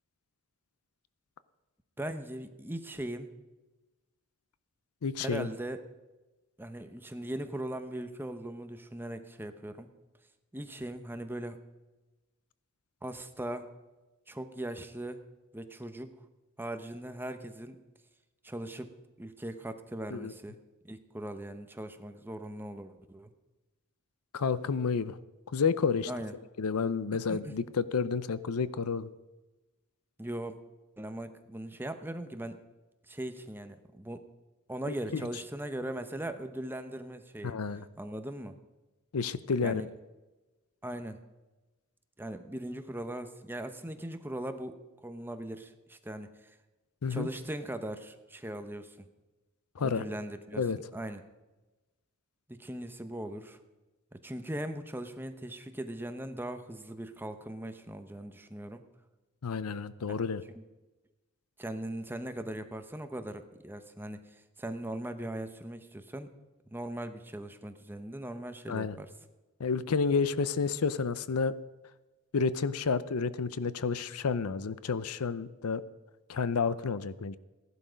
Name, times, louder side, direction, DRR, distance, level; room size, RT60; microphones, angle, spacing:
voice 1, 2.0-3.3 5.2-5.8 6.6-9.9 10.5-11.6 13.0-13.7 14.3-15.2 15.5-16.2 16.6-17.8 18.4-20.6 20.8-23.3 26.1-26.3 27.3-27.6 30.2-30.6 31.0-32.6 33.1-34.2 34.7-37.6 38.0-38.6 39.6-39.9 40.8-41.2 42.2-44.8 45.0-46.6 47.1-49.0 49.8-50.7 50.9-51.2 52.5-53.6 54.1-58.8 60.1-60.2 60.5-60.6 61.6-64.2 64.6-66.3 66.7-69.1, right 1 dB, 10° right, 8 dB, 0.8 m, -39 dB
voice 2, 5.0-5.5 20.1-20.3 24.3-25.2 25.5-26.1 26.6-29.1 34.9-35.2 37.4-37.8 39.1-39.8 47.0-47.3 49.8-50.0 50.6-50.8 59.4-60.4 68.7-69.0 69.6-71.6 72.3-75.8 76.3-77.4, left 5 dB, 80° left, 16 dB, 0.6 m, -30 dB
15.5 x 11.5 x 5.1 m, 1.1 s
head